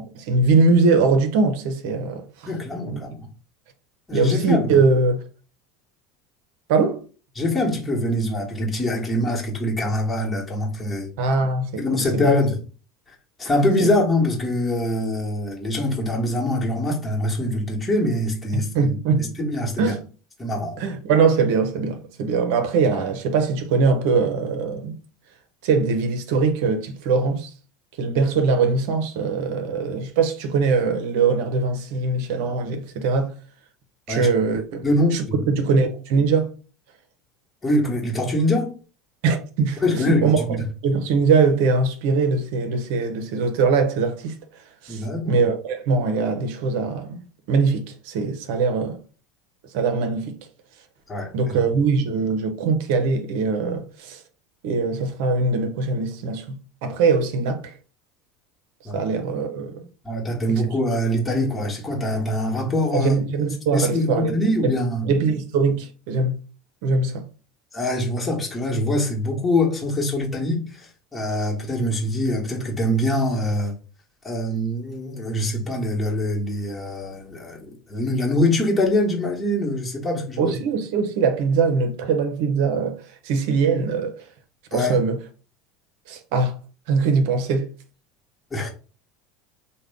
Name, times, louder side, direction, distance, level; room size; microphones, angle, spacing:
voice 1, 0.0-2.5 2.9-3.0 4.1-5.2 6.7-7.0 11.2-12.4 13.8-13.9 18.5-19.3 19.8-20.0 20.8-25.0 25.6-27.5 28.0-33.3 34.1-34.8 35.1-36.5 39.2-40.4 40.8-44.4 44.8-47.2 47.5-49.0 49.7-50.4 51.3-54.2 54.6-57.7 58.9-59.9 62.9-64.3 64.6-64.7 65.0-66.4 66.8-67.2 80.4-83.0 83.2-84.1 84.7-85.2 86.1-86.5 86.9-87.6, right 4 dB, 70° right, 0.6 m, -22 dB
voice 2, 2.5-3.3 4.1-4.8 7.4-11.1 11.8-12.6 13.1-19.9 20.4-20.8 34.1-34.5 34.8-35.5 37.6-38.8 39.8-40.7 44.9-45.3 51.1-51.6 58.8-59.0 60.0-63.2 63.7-65.0 67.7-73.7 74.2-80.5 84.7-85.0 88.5-88.7, left 1 dB, 15° left, 1.2 m, -24 dB
3.5 x 2.2 x 3.4 m
hypercardioid pair, 90°, 0 cm